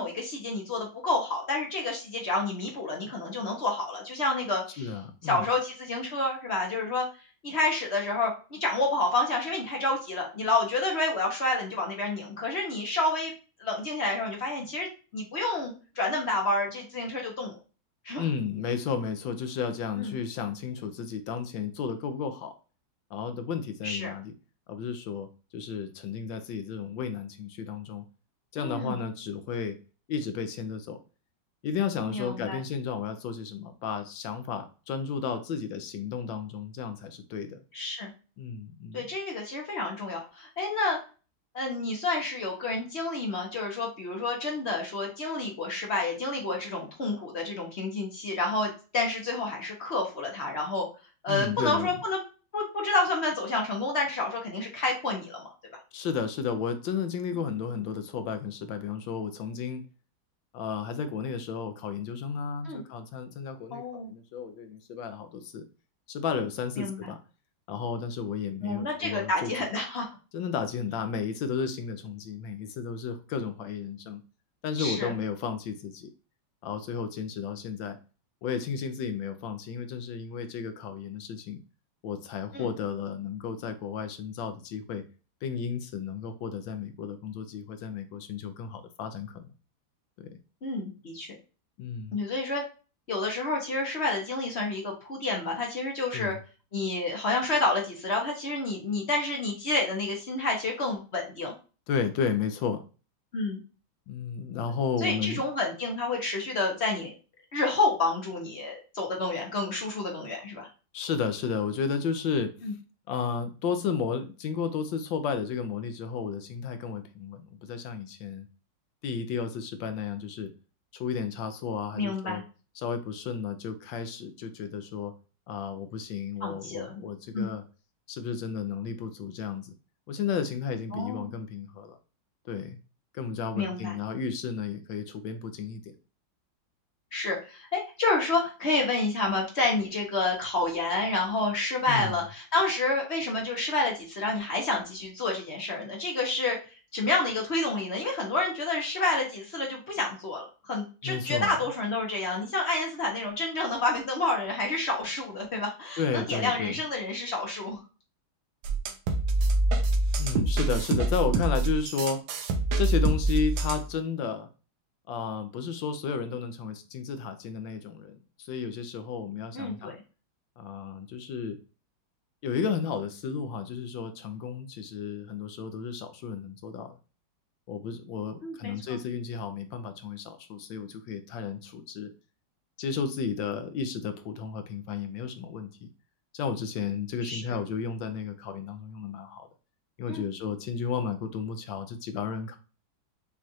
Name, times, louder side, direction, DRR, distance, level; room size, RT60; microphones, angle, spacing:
voice 1, 0.0-4.9 5.2-7.1 7.4-13.3 13.6-17.6 18.0-18.2 20.0-20.2 23.8-24.1 28.6-29.0 32.1-32.6 37.7-38.1 38.9-41.0 41.5-50.9 51.2-52.2 52.5-55.5 62.6-62.8 63.7-64.1 66.8-67.1 68.6-70.1 74.8-75.1 82.5-82.7 90.6-91.3 92.1-92.6 93.1-96.3 96.7-101.5 103.3-103.6 105.0-107.1 107.5-110.7 112.6-112.7 121.9-122.4 126.4-127.0 127.3-127.5 130.9-131.3 133.5-134.0 137.1-146.6 146.9-157.8 169.5-170.0 178.4-179.0 187.2-187.4 190.1-190.2, left 3 dB, 50° left, 0 dB, 0.9 m, -29 dB
voice 2, 4.8-5.5 18.2-22.5 23.1-24.3 24.7-25.3 25.5-28.0 28.5-29.8 30.1-31.0 31.6-37.6 38.4-39.1 51.3-52.0 55.9-59.8 60.5-65.6 66.1-67.2 67.7-69.5 70.3-74.2 74.6-76.1 76.6-78.0 78.4-81.6 82.0-85.0 85.4-89.5 90.2-90.3 91.8-92.2 96.1-96.4 101.9-102.8 104.1-105.4 110.9-112.5 113.1-118.5 119.0-120.5 120.9-122.4 122.8-125.1 125.5-127.6 128.1-129.7 130.1-132.0 132.4-132.8 133.1-136.0 141.9-142.2 151.0-151.6 156.0-156.8 160.2-162.2 162.8-164.5 165.1-170.0 170.6-171.6 172.4-177.0 177.7-182.1 182.8-185.9 186.3-189.5 190.0-192.6, left 6 dB, 80° left, 8 dB, 1.4 m, -33 dB
valine-drums, 158.6-163.9, right 2 dB, 80° right, 1.4 m, -26 dB
6.2 x 2.4 x 2.7 m, 0.34 s
omnidirectional pair, 2.1 m